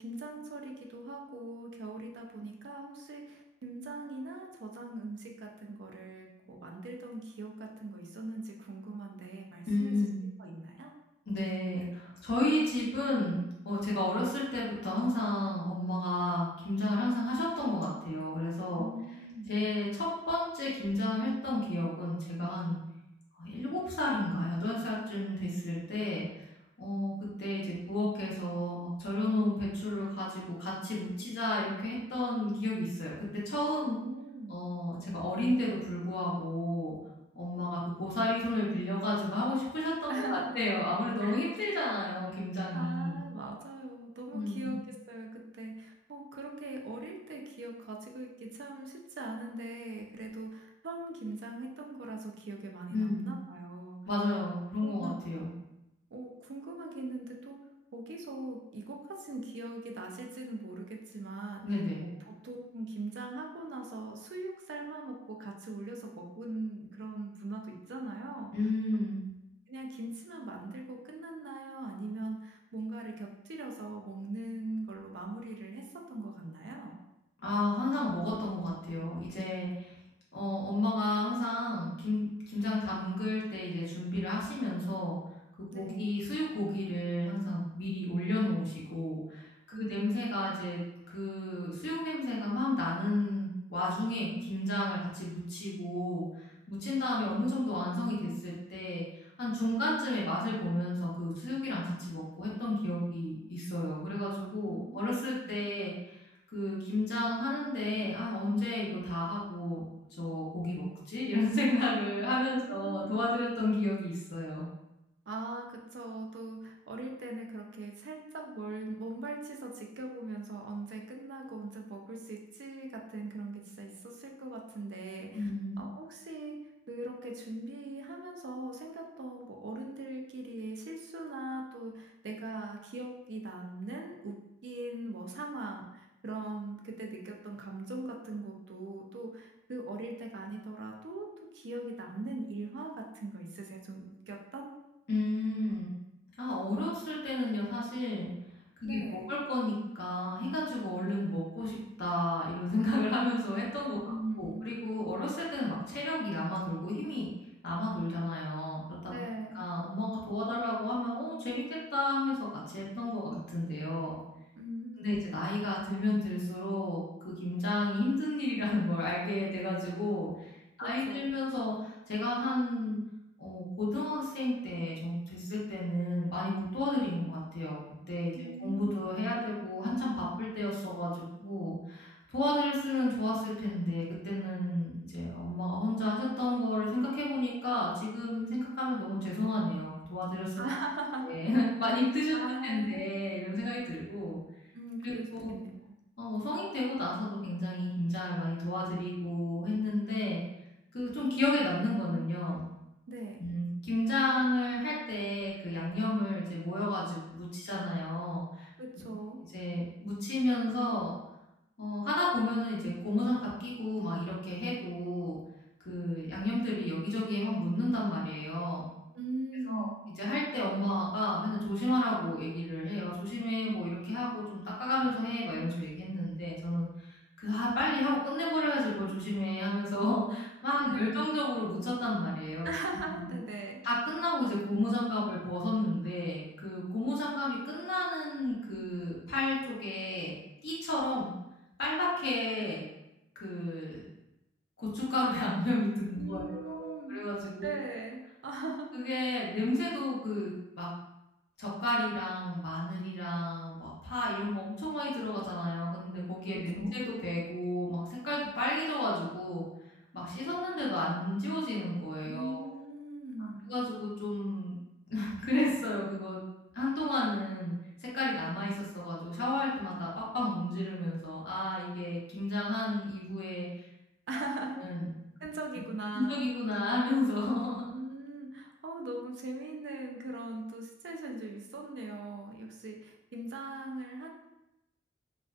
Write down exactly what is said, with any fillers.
김장철이기도 하고 겨울이다 보니까 혹시 김장이나 저장 음식 같은 거를 뭐 만들던 기억 같은 거 있었는지 궁금한데 말씀해 주실 음. 거 있나요? 네. 저희 집은 어 제가 어렸을 때부터 항상 엄마가 김장을 항상 하셨던 것 같아요. 그래서 음. 제 첫 번째 김장을 했던 기억은 제가 한 어 일곱 살인가 여덟 살쯤 됐을 때 어 그때 이제 부엌에서 막 절여 놓은 배추를 가지고 "같이 무치자." 이렇게 했던 기억이 있어요. 그때 처음 음. 어 제가 어린데도 불구하고 엄마가 그 고사리 손을 빌려 가지고 하고 싶으셨던 것 같아요. 아무래도 너무 힘들잖아요 김장이. 아 맞아요. 너무 음. 귀엽겠어요 그때. 어 그렇게 어릴 때 기억 가지고 있기 참 쉽지 않은데 그래도 처음 김장했던 거라서 기억에 많이 남나 음. 봐요. 맞아요. 그런 것 그러면 같아요. 어 궁금한 게 있는데 또 거기서 이것까진 기억이 나실지는 모르겠지만 네네. 어 보통 김장하고 나서 수육 삶아 먹고 같이 올려서 먹은 그런 문화도 있잖아요. 음. 그냥 김치만 만들고 끝났나요? 아니면 뭔가를 곁들여서 먹는 걸로 마무리를 했었던 것 같나요? 아 항상 먹었던 것 같아요. 이제 어 엄마가 항상 김 김장 담글 때 이제 준비를 하시면서 그 네. 고기 수육고기를 항상 미리 올려 놓으시고 그 냄새가 이제 그 수육 냄새가 막 나는 와중에 그 김장을 같이 무치고 무친 다음에 어느 정도 완성이 됐을 때 한 중간쯤에 맛을 보면서 그 수육이랑 같이 먹고 했던 기억이 있어요. 그래 가지고 어렸을 음. 때 그 김장하는데 '아 언제 이거 다 하고 저 고기 먹지?' 이런 생각을 하면서 음. 도와드렸던 기억이 있어요. 아 그쵸. 또 어릴 때는 그렇게 살짝 멀 먼발치서 지켜보면서 '언제 끝나고 언제 먹을 수 있지?' 같은 그런 게 진짜 있었을 것 같은데 어 음. 혹시 그렇게 준비하면서 생겼던 뭐 어른들끼리의 실수나 또 내가 기억이 남는 웃긴 뭐 상황 그런 그때 느꼈던 감정 같은 것도 또 그 어릴 때가 아니더라도 또 기억에 남는 일화 같은 거 있으세요? 좀 웃겼던? 음. 아 어렸을 때는요 사실 그게 네. 먹을 거니까 해 가지고 '얼른 먹고 싶다.' 이런 생각을 하면서 했던 것 같고 음. 그리고 어렸을 때는 막 체력이 남아 돌고 힘이 남아 돌잖아요. 그렇다 네. 보니까 엄마가 도와달라고 하면 '어 재밌겠다.' 하면서 같이 했던 것 같은데요. 근데 이제 음. 나이가 들면 들수록 그 김장이 힘든 일이라는 걸 알게 돼 가지고 나이 그쵸. 들면서 제가 한 어 고등학생 때 정도 됐을 때는 많이 못 도와드린 것 같아요. 그때 이제 공부도 음. 해야 되고 한참 바쁠 때였어 가지고 도와드렸으면 좋았을 텐데 그때는 이제 엄마가 혼자 하셨던 거를 생각해 보니까 지금 생각하면 너무 죄송하네요. 도와드렸어야 되는데 많이 힘드셨을 아. 텐데 이런 생각이 들고 음 그리고 그러셨겠네요. 어 뭐 성인 되고 나서도 굉장히 김장을 많이 도와드리고 했는데 그 좀 기억에 남는 거는요. 네. 음 김장을 할 때 그 양념을 이제 모여 가지고 무치잖아요. 음 그쵸. 이제 무치면서 어 하다 보면은 이제 고무장갑 끼고 막 이렇게 해도 그 양념들이 여기저기에 막 묻는단 말이에요. 그래서 음. 이제 할 때 엄마가 맨날 조심하라고 얘기를 해요. "조심해." 뭐 "이렇게 하고 좀 닦아가면서 해." 막 이런 식으로 얘기했는데 저는 그 "아 빨리 하고 끝내 버려야지 뭘 조심해." 하면서 막 열정적으로 묻혔단 말이에요. 그리고 네네. 다 끝나고 이제 고무장갑을 벗었는데 그 고무장갑이 끝나는 그 팔 쪽에 띠처럼 빨갛게 그 고춧가루 양념이 든 거예요. 그래 음. 가지고 네. 그게 냄새도 그 막 젓갈이랑 마늘이랑 막 파 이런 거 엄청 많이 들어가잖아요. 근데 거기에 그쵸. 냄새도 배고 막 색깔도 빨개져 가지고 막 씻었는데도 안 지워지는 거예요. 아 음. 그래 가지고 좀 그랬어요. 그거 한동안은 색깔이 남아 있었어 가지고 샤워할 때마다 빡빡 문지르면서 '아 이게 김장한 이후에 는 흔적이구나. 흔적이구나.' 하면서 음. 어 너무 재미있는 그런 또 시츄에이션이 좀 있었네요. 역시 김장을 한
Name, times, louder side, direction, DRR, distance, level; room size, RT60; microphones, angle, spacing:
voice 1, 0.0-9.9 10.4-10.9 18.8-19.6 33.8-34.7 40.1-40.5 41.2-41.4 42.7-54.0 54.8-55.2 56.1-57.6 57.9-61.6 62.0-68.5 69.7-75.8 76.1-77.0 85.7-86.2 89.7-90.2 104.6-105.5 112.4-113.3 115.3-125.5 125.8-126.6 126.9-134.4 134.6-144.7 148.8-149.3 154.0-154.7 159.1-159.6 164.6-165.2 170.8-171.3 178.3-179.0 190.6-191.4 192.3-193.1 194.7-195.7 203.1-203.5 208.8-209.4 219.1-220.0 230.8-231.2 232.6-233.8 246.2-247.2 247.6-248.9 256.5-256.9 262.3-263.7 274.3-274.8 275.4-276.4 277.9-284.3, right 2 dB, 70° right, 1 dB, 0.4 m, -41 dB
voice 2, 9.7-10.2 11.3-18.8 19.5-22.8 23.4-26.5 26.8-27.1 27.4-33.1 33.5-34.0 34.5-37.0 37.3-43.2 44.3-44.8 52.9-53.3 54.1-55.5 61.6-62.1 68.5-69.2 77.4-79.9 80.3-85.2 85.7-90.8 91.1-96.3 96.7-99.0 99.4-106.2 106.5-109.9 110.2-114.7 125.3-125.8 145.1-145.9 146.4-148.3 148.8-154.0 154.4-157.3 157.6-159.1 159.5-161.6 161.9-164.2 165.0-173.0 173.4-177.8 178.1-181.1 181.4-190.5 191.2-192.4 192.6-194.4 195.0-195.5 196.2-200.4 200.9-202.6 203.4-208.7 209.0-209.1 209.5-211.1 211.8-215.4 215.8-218.9 219.7-219.9 220.2-226.9 227.4-232.7 233.2-233.3 233.8-240.4 240.6-241.3 241.8-242.8 243.4-244.0 244.8-247.7 248.9-250.9 251.6-259.6 260.1-262.7 263.7-264.7 265.1-266.4 266.7-267.7 268.0-273.7 274.8-275.1 276.1-277.9, left 1 dB, 65° left, -5 dB, 0.8 m, -32 dB
2.5 x 2.2 x 2.4 m, 0.88 s
head